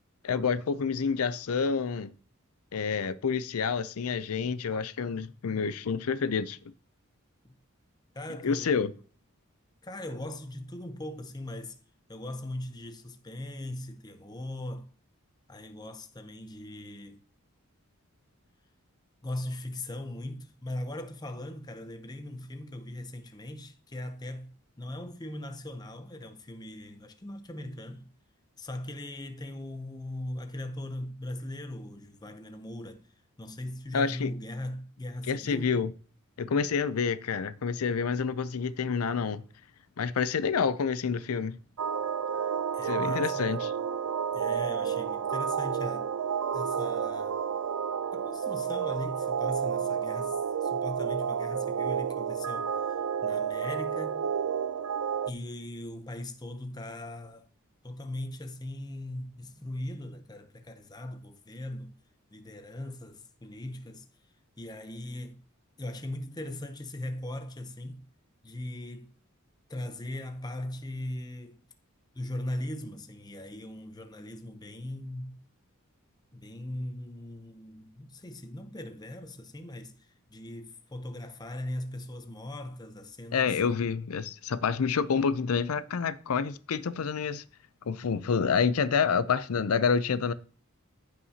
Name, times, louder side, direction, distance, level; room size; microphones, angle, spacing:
voice 1, 0.2-2.1 2.7-6.6 8.4-8.9 33.9-34.3 35.3-35.9 36.4-39.4 40.0-41.6 42.8-43.7 83.3-87.4 87.9-90.3, left 6 dB, 85° left, 0.5 m, -28 dB
voice 2, 8.1-8.9 9.8-11.8 12.1-14.9 15.5-17.2 19.2-28.1 28.6-35.8 42.7-43.6 44.3-46.1 46.5-47.4 48.1-52.7 53.2-54.3 55.3-57.5 57.8-61.9 62.3-64.1 64.6-65.4 65.8-68.1 68.4-69.1 69.7-71.6 72.1-75.5 76.3-83.6, left 1 dB, 20° left, 0.7 m, -39 dB
sound 1, 41.8-55.3, right 7 dB, 85° right, 0.5 m, -31 dB
14.5 x 5.7 x 2.8 m
head